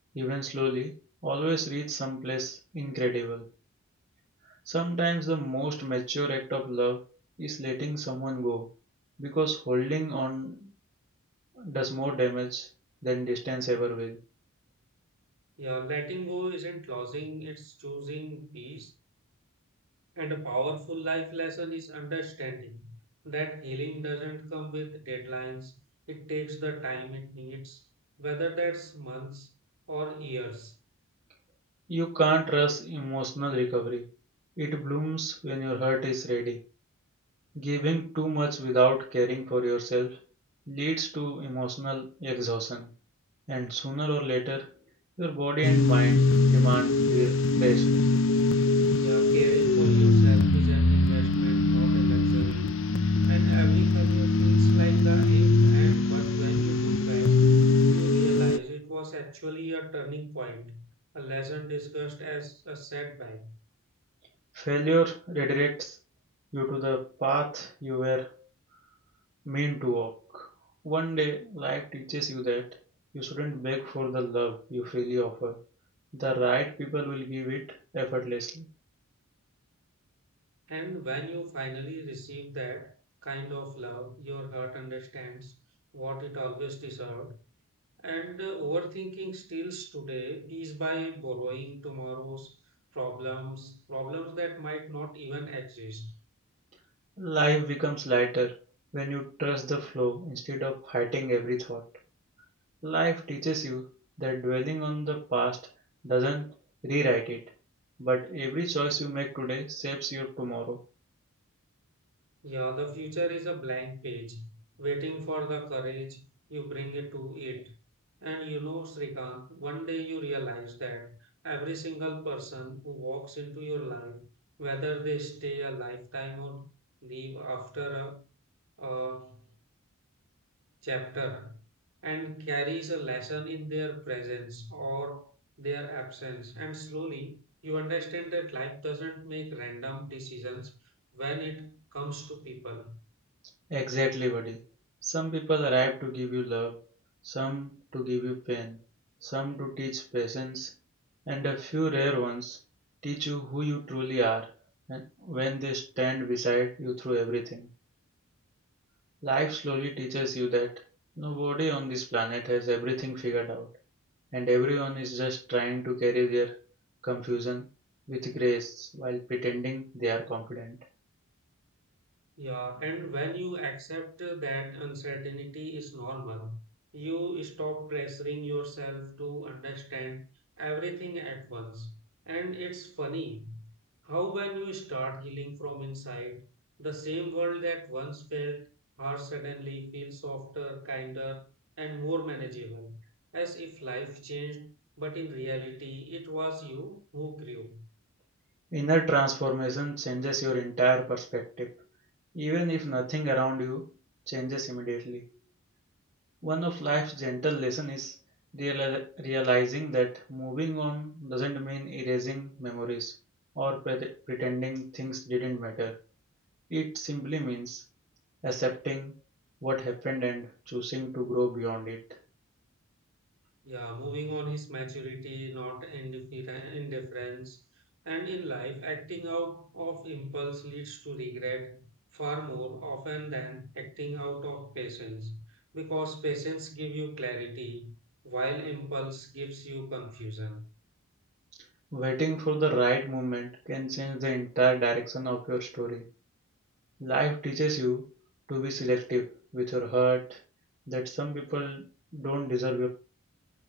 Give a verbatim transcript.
even slowly, always reach someplace incredible. Sometimes the most mature act of love is letting someone go because holding on does more damage than distance ever will. Yeah, letting go isn't losing, it's choosing peace. And a powerful life lesson is understanding that healing doesn't come with deadlines, it takes the time it needs, whether that's months or years. You can't rush emotional recovery. It blooms when your heart is ready. Giving too much without caring for yourself leads to emotional exhaustion, and sooner or later, your body and mind demand re- rest. Yeah, caring for yourself is an investment, not a luxury. And every failure feels like the e- end, but when you look back, you realize it was actually a turning point, a lesson discussed as a setback. Failure redirects you to the path you were meant to walk. One day, life teaches you that you shouldn't beg for the love you freely offer. The right people will give it effortlessly. And when you finally receive that kind of love, your heart understands what it always deserved. And uh, overthinking steals today is by borrowing tomorrow's problems, problems that might not even exist. Life becomes lighter when you trust the flow instead of fighting every thought. Life teaches you that dwelling on the past doesn't rewrite it, but every choice you make today shapes your tomorrow. Yeah, the future is a blank page, waiting for the courage you bring it to it. And you know, Srikant, one day you realize that every single person who walks into your life, whether they stay a lifetime or leave after a, a chapter, and carries a lesson in their presence or their absence. And slowly you understand that life doesn't make random decisions when it comes to people. Exactly, buddy. Some people arrive to give you love, some to give you pain, some to teach patience, and a few rare ones teach you who you truly are and when they stand beside you through everything. Life slowly teaches you that nobody on this planet has everything figured out, and everyone is just trying to carry their confusion with grace while pretending they are confident. Yeah, and when you accept that uncertainty is normal, you stop pressuring yourself to understand everything at once. And it's funny how, when you start healing from inside, the same world that once felt harsh suddenly feels softer, kinder, and more manageable, as if life changed, but in reality, it was you who grew. Inner transformation changes your entire perspective, even if nothing around you changes immediately. One of life's gentle lessons is reali- realizing that moving on doesn't mean erasing memories or pre- pretending things didn't matter. It simply means accepting what happened and choosing to grow beyond it. Yeah, moving on is maturity, not indiffer- indifference. And in life, acting out of impulse leads to regret far more often than acting out of patience. Because patience gives you clarity, while impulse gives you confusion. Waiting for the right moment can change the entire direction of your story. Life teaches you to be selective with your heart, that some people don't deserve your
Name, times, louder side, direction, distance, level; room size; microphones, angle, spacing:
voice 1, 0.1-0.9 1.2-3.5 4.6-7.0 7.4-8.7 9.2-10.7 11.5-12.7 13.0-14.2 31.9-34.1 34.6-36.6 37.5-40.2 40.7-42.9 43.5-44.8 45.2-47.8 64.5-66.0 66.5-68.4 69.4-70.5 70.8-72.7 73.1-75.6 76.1-78.6 97.2-98.6 98.9-101.8 102.8-103.8 104.2-105.6 106.0-106.5 106.8-107.4 108.0-110.8 143.7-144.6 145.0-146.8 147.2-148.8 149.2-150.7 151.3-152.6 153.0-154.5 154.9-157.7 159.2-160.8 161.2-163.7 164.3-166.6 167.0-167.7 168.1-170.8 198.7-201.7 202.3-203.8 204.3-205.3 206.4-208.1 208.5-213.1 213.5-215.9 216.7-217.8 218.4-219.1 219.6-222.2 241.9-246.0 247.0-248.1 248.5-250.4 250.9-251.9 252.1-252.9, right 1 dB, 35° right, 5.0 m, -29 dB
voice 2, 15.6-18.9 20.2-23.0 23.2-25.7 26.1-27.8 28.2-29.5 29.9-30.7 49.0-52.9 53.3-57.4 57.9-60.9 61.1-63.5 80.7-82.9 83.2-85.5 85.9-87.3 88.0-92.5 92.9-96.1 112.4-114.5 114.8-116.2 116.5-117.7 118.2-121.2 121.4-124.3 124.6-126.6 127.0-128.2 128.8-129.4 130.8-131.5 132.0-135.3 135.6-140.8 141.1-143.0 172.4-176.6 176.9-180.2 180.6-181.9 182.3-183.6 184.0-186.4 186.8-188.7 189.0-191.4 191.8-193.0 193.3-197.9 223.6-227.6 228.1-231.8 232.1-235.4 235.7-237.9 238.2-240.6, right 2 dB, 75° right, 4.2 m, -35 dB
sound 1, 45.6-58.6, left 3 dB, 65° left, 0.9 m, -22 dB
10.0 x 9.5 x 5.3 m
head